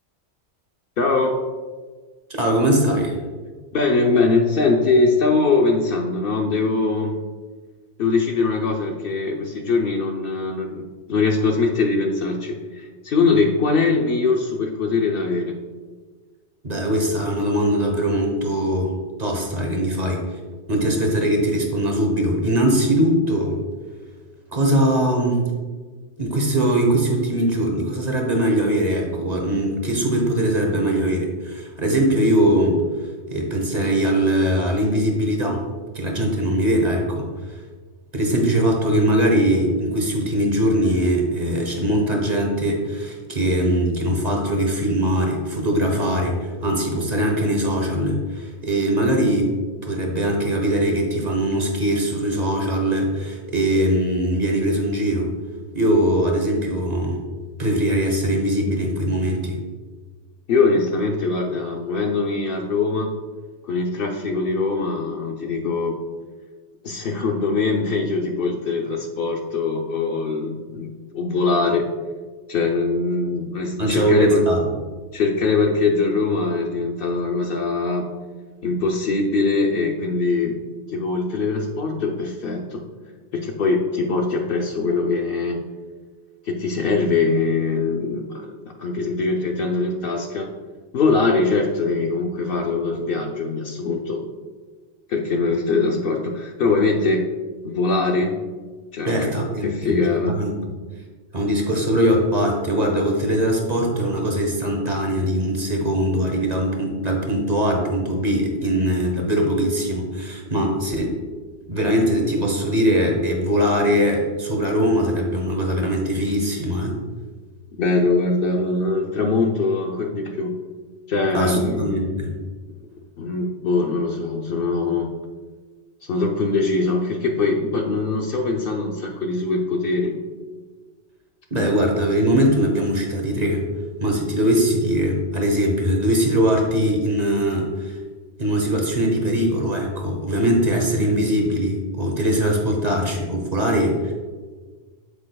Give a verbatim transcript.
Ciao, Ciao, come stai? bene, bene. Senti, stavo pensando, no? Devo, devo decidere una cosa perché questi giorni non, non- non riesco a smettere di pensarci. Secondo te, qual è il miglior superpotere da avere? Beh, questa è una domanda davvero molto tosta, eh, quindi fai. Non ti aspettare che ti risponda subito. Innanzitutto, cosa in questo- in questi ultimi giorni, cosa sarebbe meglio avere? Ecco, qua- mm, che superpotere sarebbe meglio avere? Ad esempio, io eh, penserei al- all'invisibilità, che la gente non mi veda, ecco. Per il semplice fatto che magari in questi ultimi giorni eh, c'è molta gente che, mm, che non fa altro che filmare, fotografare, anzi postare anche nei social e magari potrebbe anche capitare che ti fanno uno scherzo sui social e mm, vieni preso in giro. Io ad esempio preferirei essere invisibile in quei momenti. Io onestamente, guarda, muovendomi a Roma, con il traffico di Roma, ti dico, secondo me è meglio tipo il teletrasporto o, il- o volare. Cioè, mm, onest- Non ci avevo cercare, par- pensato. cercare parcheggio a Roma è diventata una cosa impossibile e quindi tipo il teletrasporto è perfetto perché poi ti porti appresso quello che, che ti serve, eh, anche semplicemente mettendolo in tasca. Volare, certo, devi comunque farlo nel viaggio, quindi a questo punto perché non il teletrasporto? Però ovviamente volare, cioè Certo, che figa. è un discorso proprio a parte. Guarda, col teletrasporto è una cosa istantanea di un secondo, arrivi da un pun- dal punto A al punto B in eh, davvero pochissimo. Ma se veramente se ti posso dire, eh, volare sopra Roma sarebbe una cosa veramente fighissima, eh. Bello, guarda, il tramonto ancora di più. Cioè, Assolutamente. mm, boh, non lo so, sono, sono troppo indeciso, anche perché poi boh, non non stiamo pensando a un sacco di superpoteri. Beh, guarda, per il momento ne abbiamo citati tre, ma se ti dovessi dire, ad esempio, se dovessi trovarti in, eh, in una situazione di pericolo, ecco, ovviamente essere invisibili o teletrasportarci o volare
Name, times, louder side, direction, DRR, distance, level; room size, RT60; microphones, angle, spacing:
voice 1, 1.0-1.5 3.7-7.2 8.0-15.6 60.5-63.1 63.7-66.0 66.8-71.9 72.5-74.4 75.1-78.1 78.6-80.6 80.9-82.8 83.3-85.6 86.5-90.5 90.9-94.2 95.1-97.2 97.6-98.4 98.9-99.3 99.6-100.4 117.8-120.5 121.1-122.0 123.2-125.1 126.0-130.1, left 3 dB, 60° left, 3 dB, 0.8 m, -22 dB
voice 2, 2.3-3.2 16.6-18.9 19.2-20.2 20.7-23.6 24.5-25.4 26.2-32.8 33.3-35.6 35.9-37.3 38.1-49.5 49.8-55.3 55.7-57.2 57.6-59.6 73.8-74.6 99.1-99.9 100.3-100.6 101.3-111.1 111.7-117.0 121.3-122.3 131.5-133.6 134.0-138.0 138.4-144.1, equal, 40° right, 1 dB, 1.1 m, -21 dB
8.1 x 7.5 x 2.2 m, 1.4 s
omnidirectional pair, 1.2 m